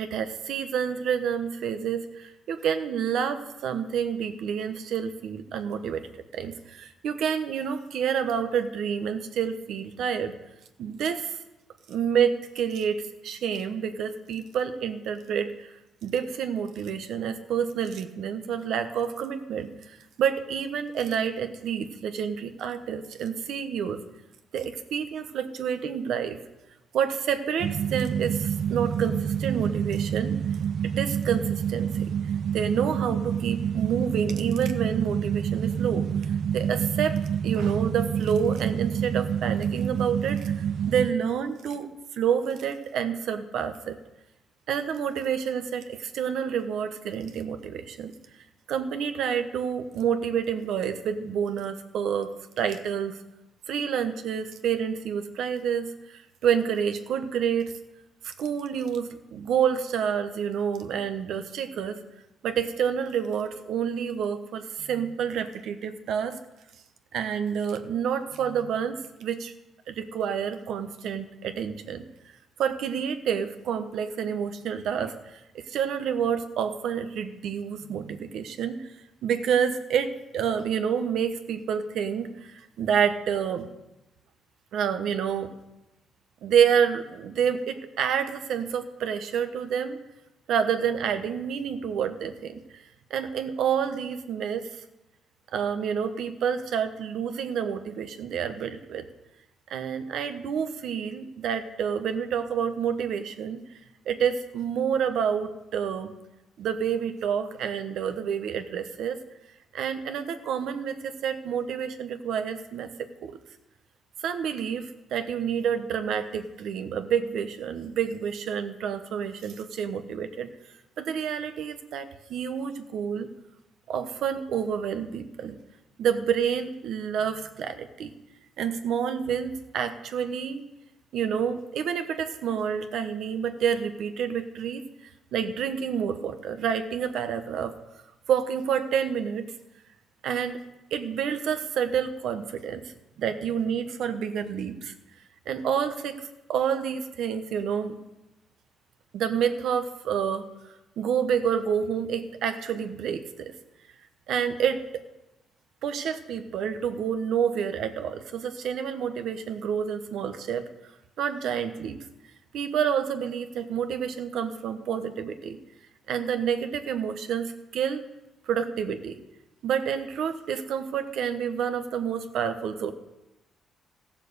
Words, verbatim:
It has seasons, rhythms, phases. You can love something deeply and still feel unmotivated at times. You can, you know, care about a dream and still feel tired. This myth creates shame because people interpret dips in motivation as personal weakness or lack of commitment. But even elite athletes, legendary artists, and C E Os, they experience fluctuating drive. What separates them is not consistent motivation, it is consistency. They know how to keep moving even when motivation is low. They accept, you know, the flow, and instead of panicking about it, they learn to flow with it and surpass it. Another motivation is that external rewards guarantee motivations. Company try to motivate employees with bonus, perks, titles, free lunches, parents use prizes to encourage good grades, school use gold stars, you know, and uh, stickers, but external rewards only work for simple repetitive tasks and uh, not for the ones which require constant attention. For creative, complex, and emotional tasks, external rewards often reduce motivation because it, uh, you know, makes people think that, uh, um, you know, they are they it adds a sense of pressure to them rather than adding meaning to what they think. And in all these myths, um, you know, people start losing the motivation they are built with. And I do feel that uh, when we talk about motivation, it is more about uh, the way we talk and uh, the way we address it. And another common myth is that motivation requires massive goals. Some believe that you need a dramatic dream, a big vision, big mission, transformation to stay motivated. But the reality is that huge goal often overwhelm people. The brain loves clarity, and small wins actually, you know, even if it is small, tiny, but they are repeated victories like drinking more water, writing a paragraph, walking for ten minutes, and it builds a subtle confidence that you need for bigger leaps. And all six all these things, you know, the myth of uh, go big or go home, it actually breaks this, and it pushes people to go nowhere at all. So sustainable motivation grows in small steps, not giant leaps. People also believe that motivation comes from positivity and the negative emotions kill productivity. But in truth, discomfort can be one of the most powerful so-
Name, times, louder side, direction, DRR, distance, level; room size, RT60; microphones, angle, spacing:
voice 1, 0.0-6.0 6.3-10.3 10.8-11.4 11.9-15.7 16.0-24.0 24.5-26.4 26.9-30.3 30.8-32.0 32.5-36.0 36.5-37.2 37.4-41.9 42.1-44.0 44.7-48.1 48.7-52.3 52.6-53.2 53.7-57.7 58.2-62.0 62.4-66.4 67.1-69.5 69.9-72.0 72.6-78.8 79.2-83.7 84.7-85.5 86.4-90.0 90.5-92.6 93.1-94.7 95.5-99.0 99.7-103.6 104.1-106.1 106.6-109.2 109.7-113.3 114.2-120.5 121.0-123.3 123.9-125.6 126.0-128.1 128.6-130.6 131.1-134.8 135.3-137.7 138.3-139.5 140.2-140.6 140.9-142.9 143.2-144.9 145.5-146.2 146.5-148.0 149.1-150.5 151.0-153.5 154.3-154.8 155.8-160.7 161.2-162.0 162.5-165.6 166.1-168.0 168.5-169.1 169.6-172.9, right 7 dB, 75° right, 9 dB, 1.0 m, -28 dB
sound 1, 27.6-41.1, right 8 dB, 60° right, 0.4 m, -28 dB
15.0 x 7.4 x 6.7 m, 0.97 s
cardioid pair, 90°, 0 cm